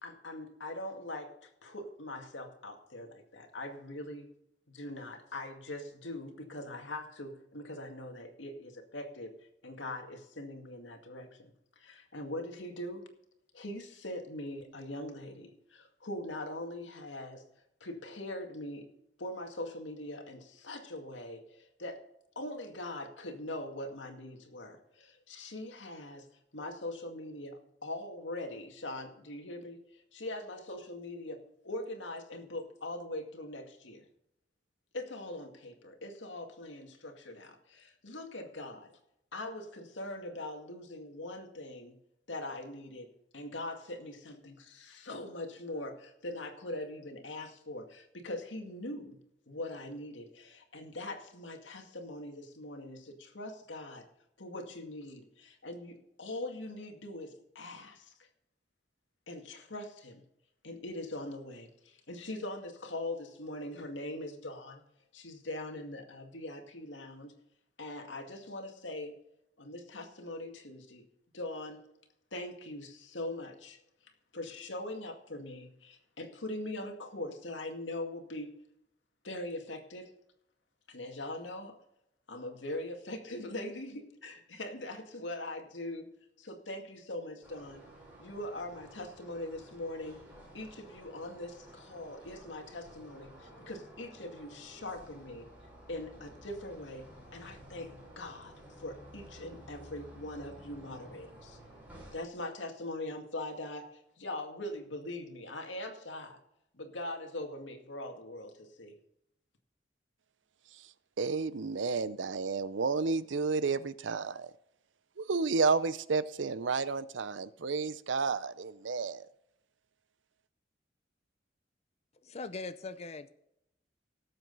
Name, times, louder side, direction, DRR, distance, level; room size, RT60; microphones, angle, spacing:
voice 1, 0.0-4.3 4.7-9.3 9.6-11.5 11.8-13.1 13.5-17.4 17.8-18.9 19.2-22.0 22.4-26.3 26.5-34.0 34.9-38.9 39.3-42.0 42.3-49.2 49.5-54.0 54.4-58.3 59.3-60.2 60.6-64.8 65.1-67.4 67.8-69.2 69.6-71.0 71.3-71.9 72.3-73.8 74.3-78.5 79.2-80.1 80.9-81.7 82.3-86.1 86.4-87.9 88.2-90.2 90.5-95.5 95.9-97.1 97.3-97.9 98.2-101.6 102.1-106.4 106.7-108.9, left 1 dB, 85° left, 4 dB, 2.2 m, -42 dB
sound 1, 87.4-102.2, right 1 dB, 10° right, 5.5 m, -53 dB
voice 2, 111.2-114.5 115.2-119.3, right 4 dB, 90° right, 16 dB, 0.6 m, -31 dB
voice 3, 122.2-123.3, left 3 dB, 35° left, 12 dB, 0.6 m, -41 dB
18.0 x 7.9 x 4.0 m, 0.80 s
head